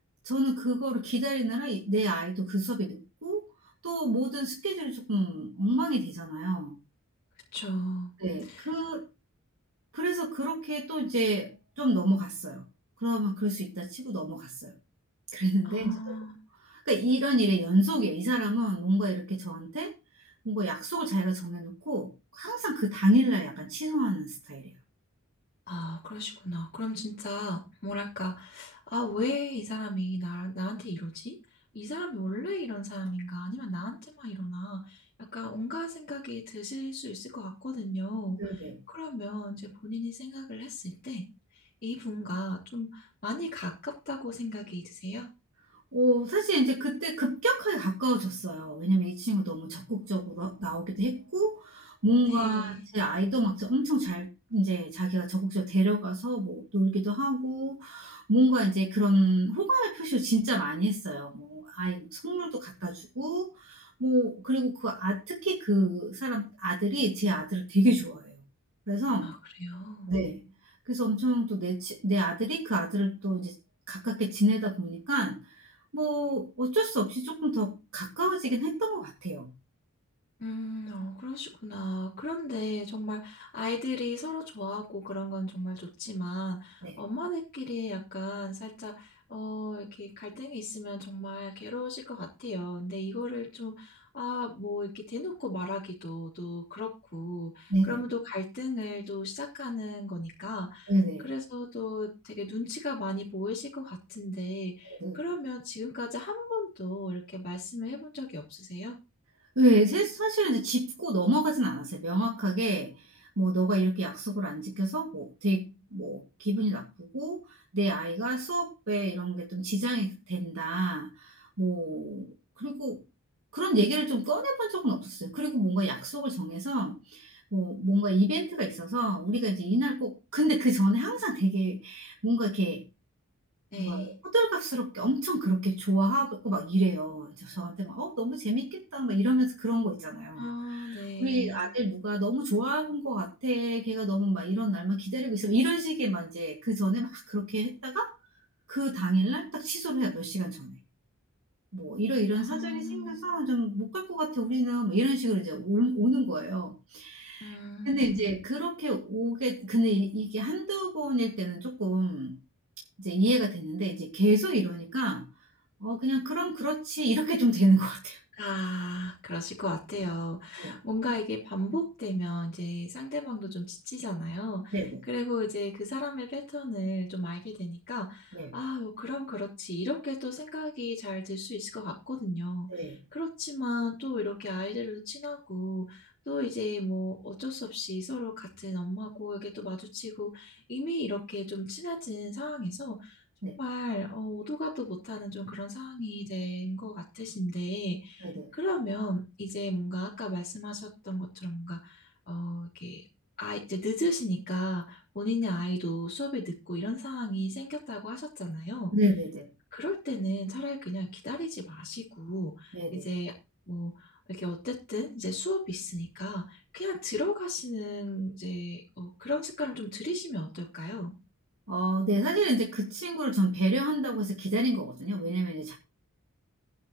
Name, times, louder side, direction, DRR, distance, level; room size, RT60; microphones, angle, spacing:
voice 1, 0.2-3.5 3.8-6.8 8.2-9.0 9.9-12.6 13.0-14.7 15.3-16.1 16.7-19.9 20.4-24.7 38.4-38.7 45.9-68.4 68.9-69.3 70.1-73.5 73.9-79.5 86.8-86.9 97.7-98.0 100.9-101.3 104.8-105.2 109.6-123.0 123.5-132.8 133.8-148.1 148.7-150.8 151.7-157.5 157.9-162.4 163.0-165.3 165.8-168.2 170.6-170.7 174.7-175.0 178.3-178.5 182.7-183.0 193.4-193.5 198.2-198.5 208.9-209.5 212.7-213.0 221.7-225.7, right 1 dB, 70° right, -1 dB, 2.3 m, -28 dB
voice 2, 7.5-8.1 8.4-8.7 15.6-16.4 25.7-31.4 31.7-41.3 41.8-45.3 52.2-52.8 69.2-70.2 80.4-100.9 101.2-109.0 133.7-134.1 140.3-141.7 152.3-153.2 157.4-158.2 168.4-203.0 203.4-208.9 209.7-213.3 213.7-221.2, left 1 dB, 40° left, -6 dB, 3.5 m, -35 dB
16.5 x 10.5 x 3.0 m, 0.26 s
head